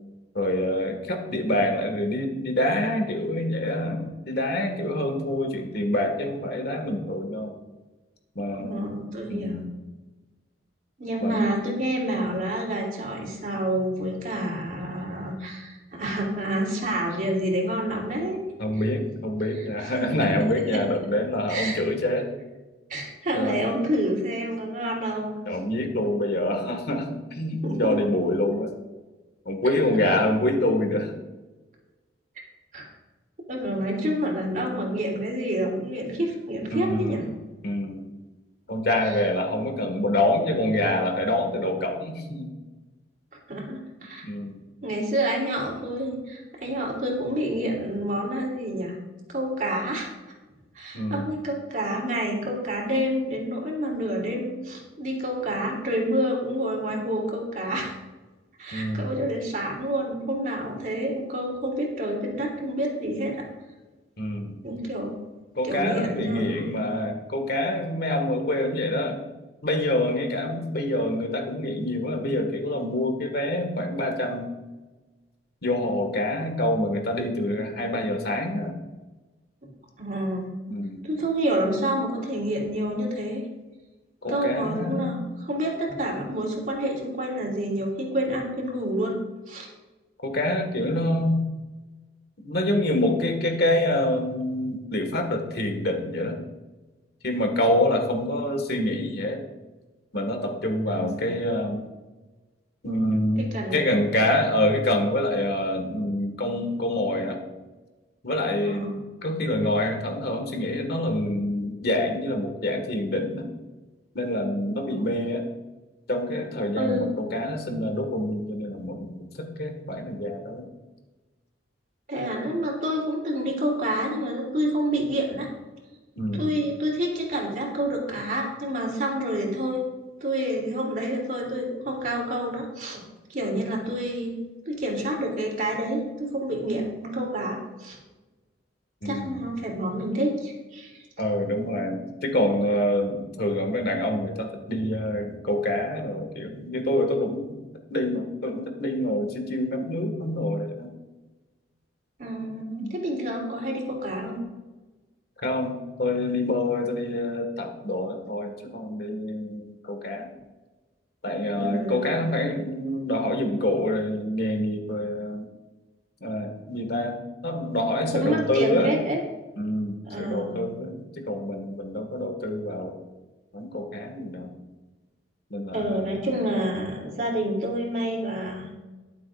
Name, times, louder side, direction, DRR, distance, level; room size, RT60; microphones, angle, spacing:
voice 1, 0.4-7.5 8.4-8.9 9.3-9.7 11.2-11.4 18.6-22.3 23.3-23.6 25.5-28.7 29.5-31.1 36.7-37.2 37.6-38.1 38.7-42.5 44.2-44.6 50.9-51.3 58.7-59.1 64.2-64.6 65.6-69.2 69.6-74.5 75.6-78.7 80.7-81.0 84.2-85.2 90.2-91.4 92.4-96.4 97.2-99.4 100.1-101.8 102.8-107.4 108.2-108.9 109.2-113.5 114.2-115.4 116.1-120.7 126.2-126.6 139.0-139.5 141.2-147.6 147.9-150.9 152.8-152.9 155.4-160.3 161.2-165.4 166.2-167.2 167.4-168.9 169.6-172.9 173.5-174.5 175.5-176.2, left 1 dB, 60° left, 5 dB, 1.7 m, -26 dB
voice 2, 8.5-9.6 11.0-18.4 18.7-18.8 19.5-20.1 20.7-20.8 21.5-21.7 22.9-25.3 27.6-28.0 32.7-32.9 33.5-37.3 39.0-39.2 43.5-44.2 44.8-49.0 49.3-50.1 50.7-57.9 58.6-63.4 64.6-65.1 65.6-66.6 80.0-80.5 81.0-83.4 84.3-89.2 89.5-89.7 100.9-101.2 103.4-103.9 108.6-109.0 115.0-115.1 116.7-117.2 122.1-125.5 126.3-129.9 130.2-133.0 133.3-138.0 139.0-141.0 152.2-154.4 161.5-162.0 168.1-169.2 170.1-170.7 175.7-178.7, right 1 dB, 50° right, -1 dB, 3.2 m, -28 dB
22.5 x 7.6 x 2.5 m, 1.2 s
head